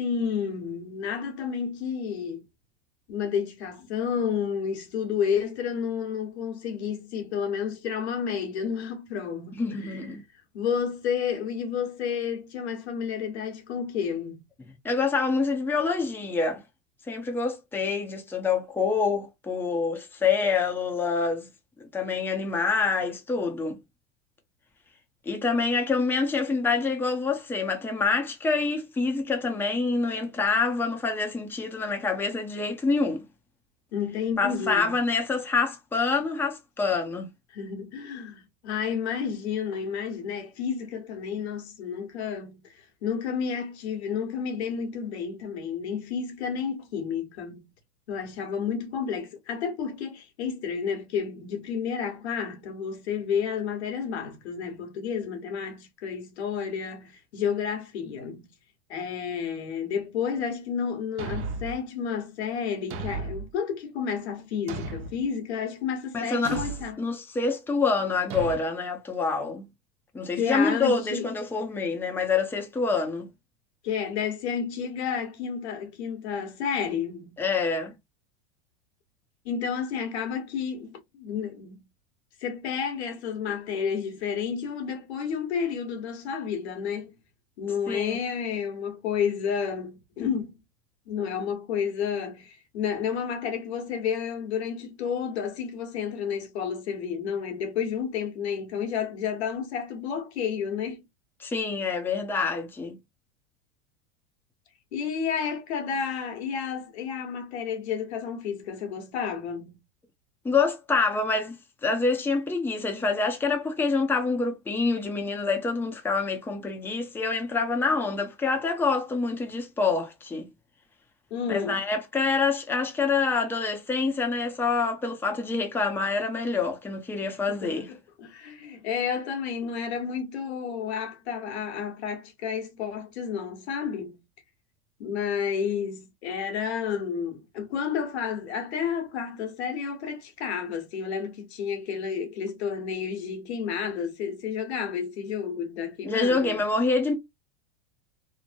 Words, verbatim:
Sim, nada também que uma dedicação, um estudo extra não, não conseguisse pelo menos tirar uma média numa prova. Você, e você tinha mais familiaridade com o quê? Eu gostava muito de biologia. Sempre gostei de estudar o corpo, células, também animais, tudo. E também a que eu menos tinha afinidade é igual você, matemática e física também não entrava, não fazia sentido na minha cabeça de jeito nenhum. Entendi. Passava nessas raspando, raspando. Ah, imagino, imagino. É, física também, nossa, nunca, nunca me ative, nunca me dei muito bem também, nem física nem química. Eu achava muito complexo. Até porque é estranho, né? Porque de primeira a quarta você vê as matérias básicas, né? Português, matemática, história, geografia. É, depois, acho que no, no- a sétima série, que é- quando que começa a física? Física, acho que começa a Começa sétima, nas- oitava. no sexto ano agora, né, atual. Não sei Que se é já a mudou desde quando antiga, eu formei, né, mas era sexto ano. que é, deve ser a antiga quinta, quinta série. É, Então, assim, acaba que né, você pega essas matérias diferentes um- depois de um período da sua vida, né? Não sim. é uma coisa, não é uma coisa, não não é uma matéria que você vê durante todo, assim que você entra na escola, você vê. Não, é depois de um tempo, né? Então já, já dá um certo bloqueio, né? Sim, é verdade. E a época da, e, as, e a matéria de educação física, você gostava? Gostava, mas às vezes tinha preguiça de fazer. Acho que era porque juntava um grupinho de meninos, aí todo mundo ficava meio com preguiça e eu entrava na onda, porque eu até gosto muito de esporte. Mas na Hum. época era, acho que era adolescência, né? Só pelo fato de reclamar era melhor, que não queria fazer. É, eu também não era muito apta a, a praticar esportes, não, sabe? Mas era quando eu fazia, até a quarta série eu praticava, assim, eu lembro que tinha aquele, aqueles torneios de queimada, você, você jogava esse jogo da Já joguei, queimada? mas morria de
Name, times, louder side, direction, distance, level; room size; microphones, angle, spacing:
voice 1, 0.0-2.4 3.1-10.2 10.5-14.4 33.9-34.9 37.5-42.7 43.0-47.6 48.1-58.5 58.9-67.0 70.4-71.3 73.8-77.3 79.4-81.8 82.4-87.1 87.6-90.6 91.1-101.0 104.9-109.7 121.3-121.8 127.5-134.2 135.0-146.6, left 7 dB, 85° left, 1.2 m, -31 dB
voice 2, 9.6-10.2 14.8-16.6 17.1-21.5 21.8-23.8 25.3-33.2 34.4-37.3 66.1-66.6 67.0-69.7 70.1-73.3 77.4-77.9 87.9-88.2 101.4-103.0 110.4-111.6 111.8-120.5 121.5-127.9 146.0-147.1, left 4 dB, 5° left, 0.6 m, -26 dB
Thump thud, 61.2-61.8 62.9-63.5 64.7-65.2 66.4-66.9 68.3-68.6, right 4 dB, 45° right, 0.7 m, -34 dB
3.0 x 2.0 x 2.5 m
supercardioid pair, 120°, 32 cm